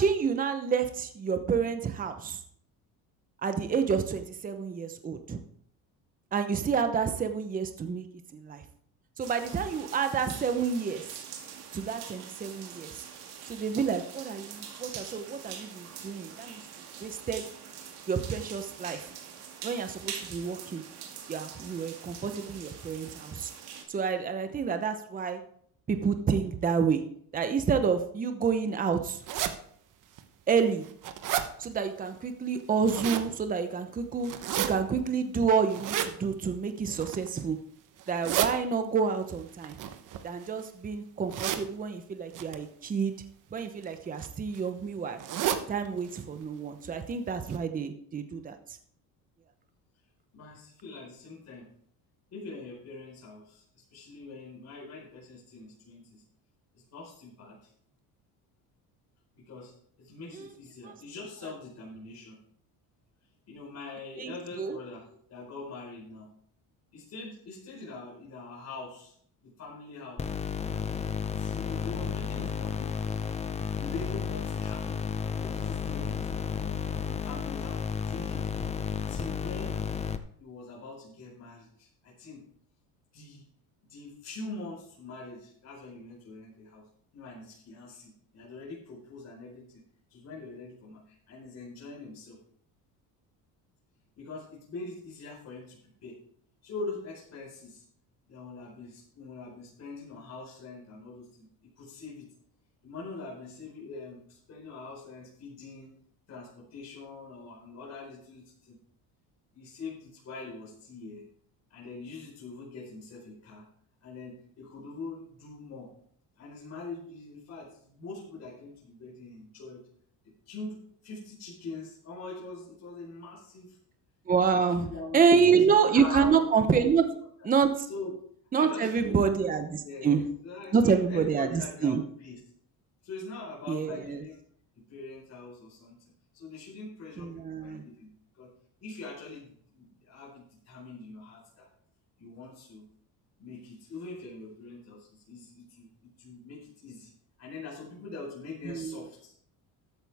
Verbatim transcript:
you now left your parents' house at the age of twenty-seven years old, and you still have that seven years to make it in life. So by the time you add that seven years to that twenty-seven years, so they'll be like, what are you, what are, so what have you been doing? That means you wasted your precious life. When you're supposed to be working, yeah, you were comfortable in your parents' house. So I, and I think that that's why people think that way. That instead of you going out early, so that you can quickly hustle, so that you can quickly you can quickly do all you need to do to make it successful, that why not go out on time than just being comfortable when you feel like you are a kid, when you feel like you are still young, meanwhile time waits for no one. So I think that's why they, they do that. But I still feel at the same time, if you're in your parents' house, especially when when when the person is still in his twenties, it's not still bad because it makes it easier. It's just self-determination. You know, my eldest brother that got married now, he stayed he stayed in our in our house, the family house. So we were making it we were able to have family house till when he was about to get married. I think the the few months to marriage, that's when he went to rent the house. You know, and his fiancée, he had already proposed and everything. It was when they were ready for marriage, and he's enjoying himself because it made it easier for him to prepare. So all those expenses that would have been would have been spending on house rent and all those things, he could save it. The money would have been saving, um, spending on house rent, feeding, transportation, or and other little little things. He saved it while he was still here, and then used it to even get himself a car, and then he could even do more. And his marriage, in fact, most people that came to the wedding enjoyed. They killed fifty chickens. Oh, it was it was a massive. Wow. And you know, you cannot compare. Not not So I not just feel, everybody are the yeah, same. Not so everybody are everybody the has their own same. pace. So it's not about like Yes. leaving the parents' house or something. So they shouldn't pressure people by Yeah. leaving. Because if you actually have it determined in your heart that you want to make it, even if you're in your parents' house, it's easy to, it will make it easy. And then there's some people that will make them Mm. soft.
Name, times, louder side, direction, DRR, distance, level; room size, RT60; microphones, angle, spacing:
voice 1, 0.0-2.4 3.4-5.4 6.3-8.1 8.3-8.6 9.2-11.1 11.7-12.9 13.5-16.6 17.0-17.4 18.1-19.0 19.6-20.8 21.3-23.5 23.9-25.4 25.9-27.0 27.3-29.2 30.5-30.9 31.6-34.3 34.6-37.6 38.1-39.8 40.2-43.1 43.5-45.2 45.7-48.6 60.3-60.5 60.8-60.9 64.2-64.3 64.6-64.8 124.3-124.9 125.1-127.0 127.4-127.9 128.5-130.2 130.7-132.0 133.7-134.2 137.2-137.8 148.6-148.9, right 6 dB, 20° right, 8 dB, 0.9 m, -28 dB
sound 1, 9.2-23.8, right 8 dB, 90° right, 2.5 m, -44 dB
sound 2, 29.2-29.5 30.2-30.3 30.7-31.5 32.6-33.3 34.2-34.7 35.7-36.1 36.9-37.3 38.0-38.5 39.6-40.6 41.3-41.6 42.3-42.6 43.6-43.8 44.2-44.3 44.5-44.6 45.2-45.6 46.0-46.2 46.4-46.5 47.1-47.2 47.5-47.6, right 10 dB, 55° right, 1.1 m, -31 dB
voice 2, 50.3-51.7 52.3-56.2 56.7-57.7 59.3-62.4 63.5-66.3 66.9-69.2 69.4-70.3 71.4-73.0 73.8-74.9 75.3-76.7 77.0-78.5 79.1-79.9 80.4-82.4 83.1-83.5 83.8-86.9 87.1-89.8 90.1-92.4 94.2-96.2 96.6-97.8 98.3-102.3 102.8-105.9 106.3-108.8 109.5-111.2 111.7-113.7 114.0-115.9 116.4-119.8 120.2-123.8 124.7-126.4 126.8-126.9 127.8-128.1 128.5-129.2 129.8-132.4 133.0-134.4 134.7-138.5 138.8-141.7 142.2-142.8 143.4-147.1 147.4-149.3, left 3 dB, 45° left, -4 dB, 4.7 m, -43 dB
sound 3, 70.2-80.2, left 6 dB, 15° left, 0.6 m, -32 dB
13.5 x 9.0 x 3.5 m, 0.63 s
cardioid pair, 145°, 37 cm